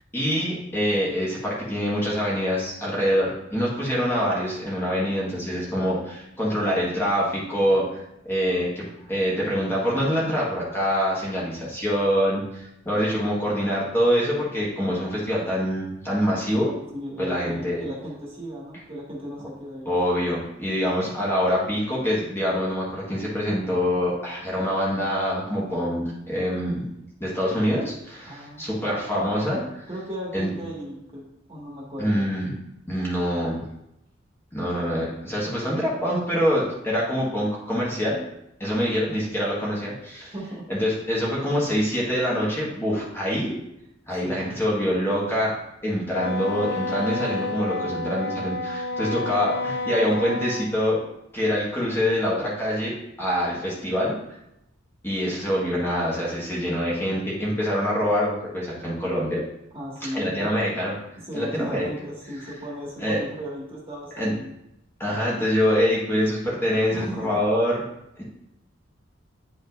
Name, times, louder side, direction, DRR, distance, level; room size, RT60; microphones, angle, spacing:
voice 1, 0.1-16.7 17.2-17.8 19.8-26.7 27.2-29.8 30.3-30.5 32.0-32.5 32.9-33.6 34.5-38.2 38.6-40.3 40.7-43.5 44.1-45.5 45.8-51.0 51.3-52.9 53.2-54.1 55.0-59.4 60.1-61.0 61.3-61.9 62.4-62.5 63.0-63.2 64.2-64.3 65.0-67.8 68.2-68.3, equal, 15° left, -6 dB, 1.6 m, -25 dB
voice 2, 16.9-19.9 28.3-28.6 29.9-31.2 31.5-32.3 40.3-40.6 44.2-44.4 59.7-60.5 61.2-64.5 66.9-67.4, equal, 30° right, -4 dB, 2.0 m, -35 dB
Wind instrument woodwind instrument, 46.1-50.7, left 2 dB, 60° left, 0.4 m, -29 dB
9.9 x 5.2 x 2.6 m, 0.84 s
head